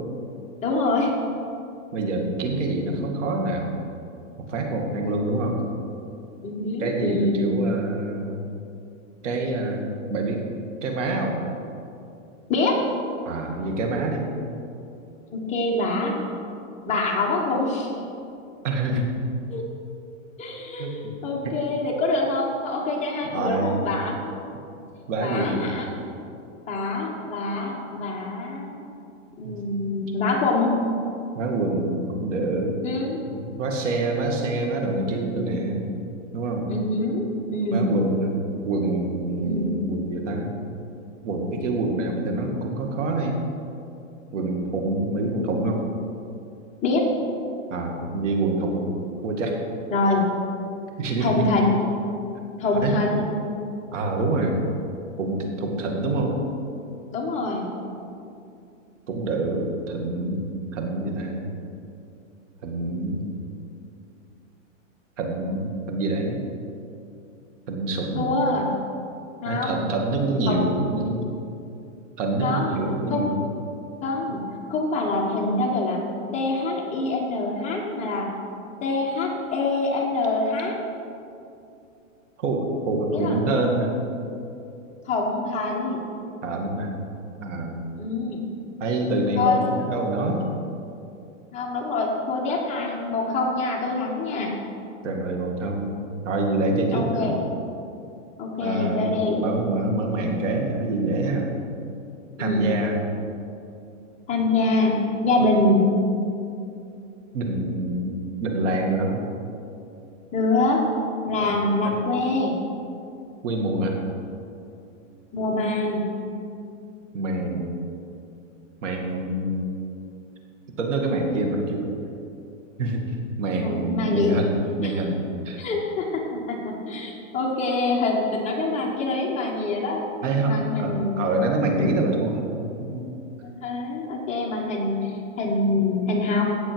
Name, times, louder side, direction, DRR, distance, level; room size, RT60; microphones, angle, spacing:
voice 1, 0.6-1.1 5.1-5.2 6.4-7.6 12.5-12.8 15.3-16.1 16.9-17.9 19.5-19.6 20.4-24.3 25.2-25.9 26.7-28.8 29.4-30.8 32.8-33.2 36.7-37.9 39.4-39.7 46.8-47.1 49.9-50.3 51.2-51.8 52.6-53.3 57.1-57.8 68.1-68.7 69.4-69.9 70.5-70.7 72.4-72.8 73.1-73.5 74.0-74.4 74.7-76.0 76.3-78.3 78.8-80.7 83.1-83.4 85.1-86.0 88.0-88.5 89.4-89.7 91.5-94.6 96.9-97.4 98.4-99.4 102.4-102.8 104.3-106.0 110.3-110.8 111.3-112.6 115.3-116.1 123.6-124.4 124.8-125.0 125.6-130.0 130.4-131.2 133.4-136.6, left 2 dB, 20° left, -1 dB, 1.2 m, -25 dB
voice 2, 1.9-3.7 4.5-5.6 6.8-8.4 9.2-9.8 10.1-10.4 10.8-11.4 13.3-14.3 18.6-19.1 20.8-21.0 21.4-21.5 23.3-23.9 25.1-25.7 29.4-29.5 31.3-32.8 33.3-35.9 36.3-36.7 37.7-40.6 41.2-43.4 44.3-45.8 47.7-48.9 49.2-49.6 51.0-51.5 52.8-53.0 53.9-54.6 55.2-56.4 59.1-60.4 60.7-61.5 62.6-63.3 65.2-66.4 67.7-68.3 69.4-71.2 72.2-73.3 82.4-83.9 86.4-87.0 87.4-87.8 88.8-90.4 95.0-97.4 98.6-101.5 102.4-103.0 107.3-108.1 108.4-109.2 111.4-111.5 111.8-111.9 113.4-114.0 117.1-117.7 118.8-119.7 120.8-121.9 122.8-123.0 123.4-125.6 130.2-133.1, right 2 dB, 65° right, 2 dB, 2.3 m, -26 dB
16.5 x 7.1 x 4.7 m, 2.7 s
hypercardioid pair, 150°, 39 cm